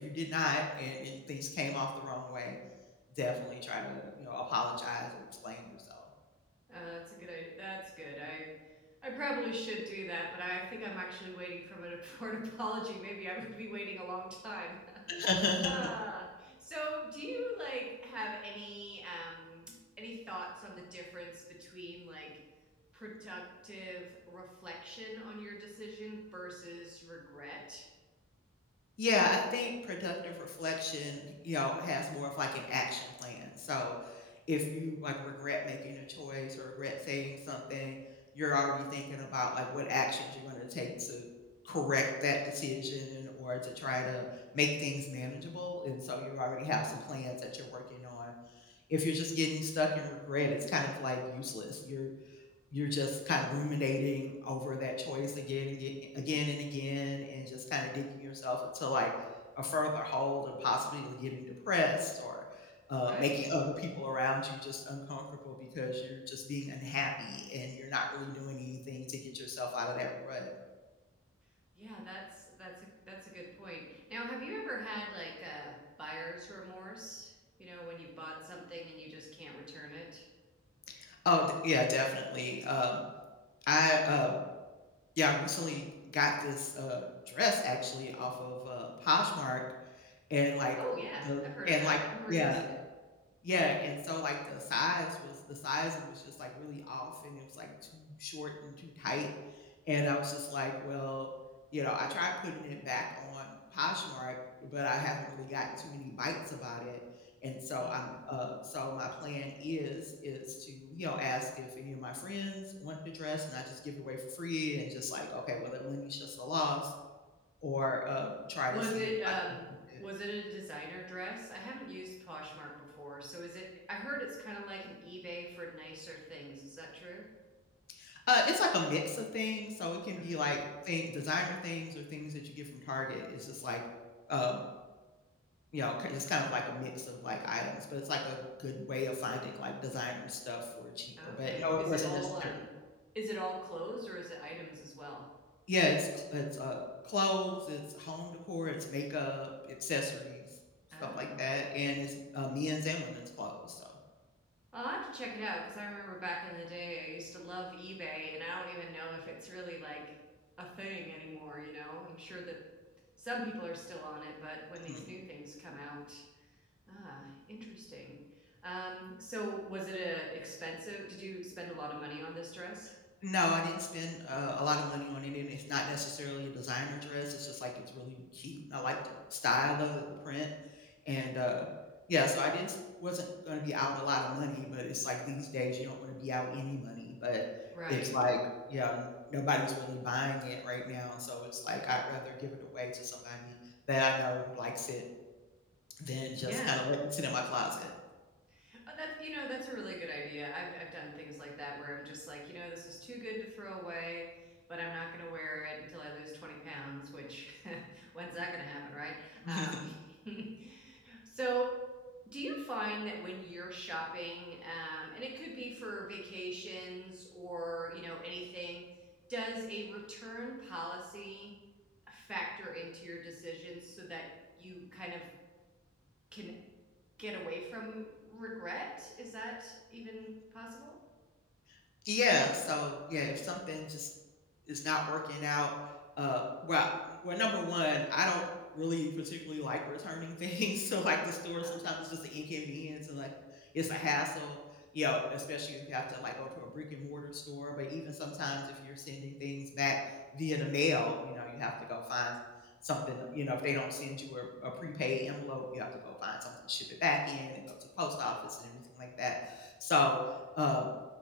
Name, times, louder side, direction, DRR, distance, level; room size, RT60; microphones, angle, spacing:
voice 1, 0.0-2.6 3.2-6.0 15.1-15.8 29.0-38.0 38.3-41.3 41.6-48.3 48.9-52.1 52.7-59.3 59.6-70.5 80.9-83.0 83.7-84.4 85.2-85.9 86.1-89.6 90.0-90.8 91.2-92.0 92.3-92.6 93.4-99.3 99.9-101.3 101.7-104.4 104.6-107.0 107.4-116.9 117.6-119.3 119.9-120.0 127.9-133.8 134.3-134.6 135.7-142.5 145.7-150.5 151.0-153.9 164.9-165.1 173.2-180.5 180.8-181.7 182.1-187.4 187.9-188.4 188.7-195.0 196.0-197.9 209.5-209.8 232.0-234.1 234.7-238.4 238.7-244.6 244.9-250.0 250.3-252.3 252.8-260.9, left 3 dB, 50° left, 2 dB, 0.3 m, -35 dB
voice 2, 6.7-8.5 9.0-15.3 15.6-22.3 22.9-27.9 63.0-63.4 71.8-77.3 77.6-80.3 90.8-92.8 107.8-108.0 118.7-119.7 120.0-127.2 130.2-130.4 141.2-142.7 143.1-145.3 150.9-151.5 154.7-160.2 160.6-162.6 163.2-166.2 166.9-172.9 187.7-188.2 196.5-196.8 198.5-210.0 210.2-211.7 212.3-221.5 222.1-224.3 224.6-225.3 226.3-226.6 227.2-231.0 241.5-241.8, equal, 5° right, -4 dB, 0.5 m, -42 dB
3.2 x 2.6 x 3.6 m, 1.2 s
head